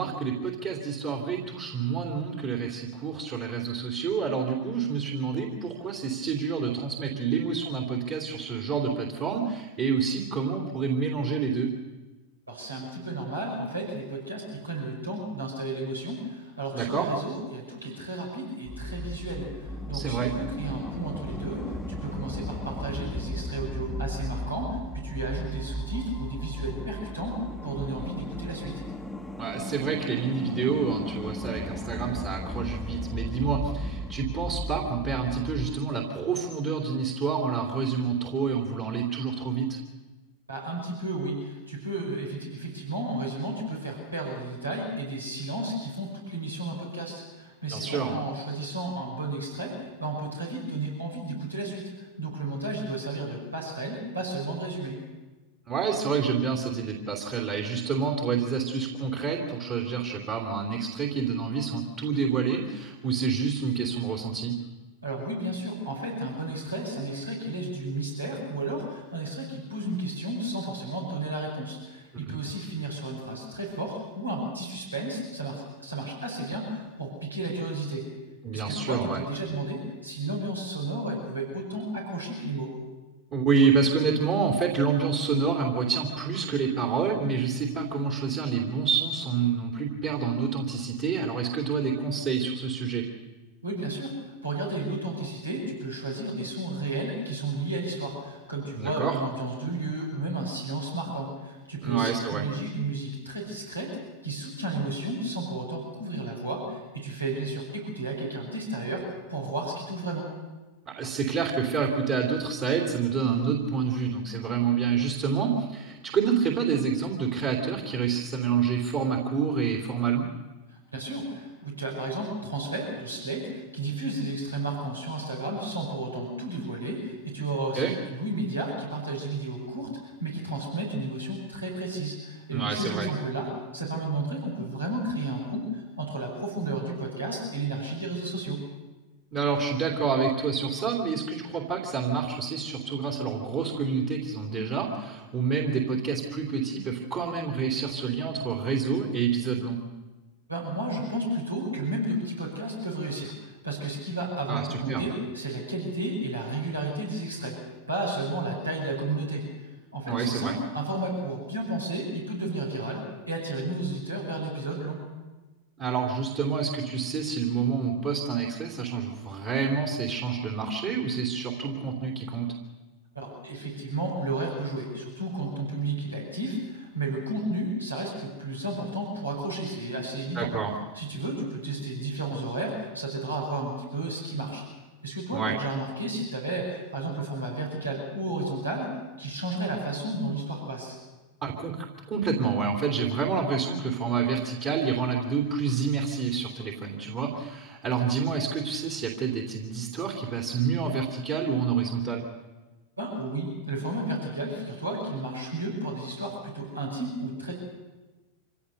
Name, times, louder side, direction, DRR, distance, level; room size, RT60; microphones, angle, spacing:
voice 1, 0.0-11.7 16.7-17.1 19.9-20.3 29.4-39.8 47.7-48.2 55.7-64.5 72.3-72.4 78.4-79.2 83.3-93.1 98.8-99.2 101.8-102.4 110.9-120.3 127.7-127.9 132.5-133.1 139.3-149.8 154.5-155.0 160.1-160.6 165.8-172.5 180.3-180.7 185.3-185.5 191.4-202.2, right 6 dB, 35° right, 0 dB, 3.2 m, -28 dB
voice 2, 12.5-28.8 40.5-55.0 65.0-78.1 78.5-82.7 93.6-104.0 104.2-110.3 120.9-138.6 150.5-157.6 157.9-159.5 159.9-165.0 173.2-180.5 180.9-184.6 185.0-191.0 203.0-207.5, right 2 dB, 90° right, -1 dB, 5.3 m, -32 dB
sound 1, 18.7-35.8, left 1 dB, 5° left, 1.2 m, -36 dB
25.5 x 17.0 x 6.7 m, 1.2 s
figure-of-eight pair, 90°, 0 cm